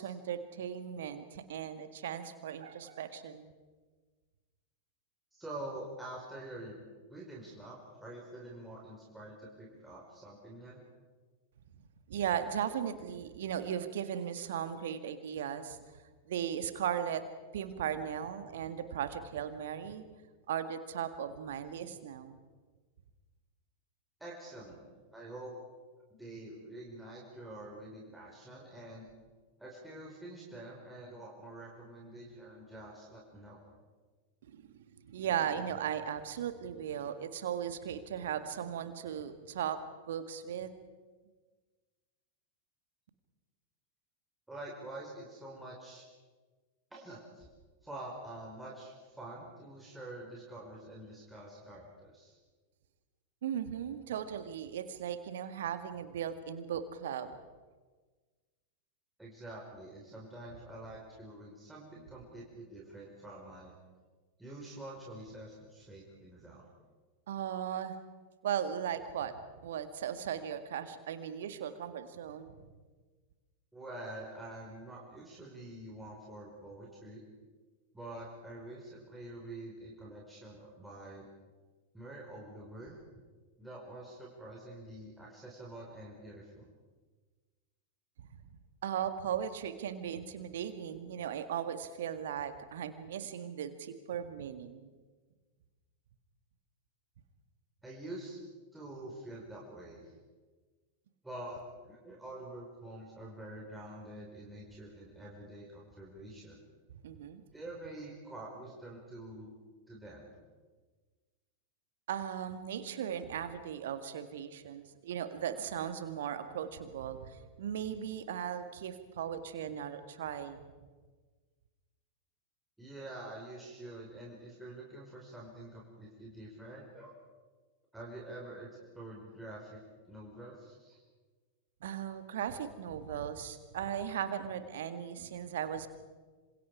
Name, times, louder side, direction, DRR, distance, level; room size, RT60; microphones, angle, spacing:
voice 1, 0.0-3.5 12.1-15.8 16.3-17.2 17.5-20.0 20.5-22.4 34.5-34.6 35.0-39.8 40.1-40.7 53.4-57.3 67.3-68.0 68.4-69.3 69.6-72.5 88.8-94.9 107.0-107.4 112.1-120.6 131.8-135.9, right 9 dB, 60° right, 10 dB, 1.9 m, -37 dB
voice 2, 5.4-6.8 7.1-10.8 24.2-25.5 26.1-29.1 29.6-33.8 44.5-46.0 46.9-47.5 47.8-52.4 59.2-63.7 64.4-66.7 73.7-77.2 77.9-81.3 81.9-83.0 83.6-86.7 97.8-98.4 98.7-100.1 101.2-106.6 107.5-109.5 109.9-110.5 122.8-127.1 127.9-128.7 128.9-129.8 130.1-131.0, right 1 dB, 5° right, -4 dB, 5.1 m, -47 dB
27.5 x 26.5 x 5.0 m, 1.4 s
figure-of-eight pair, 90°, 0 cm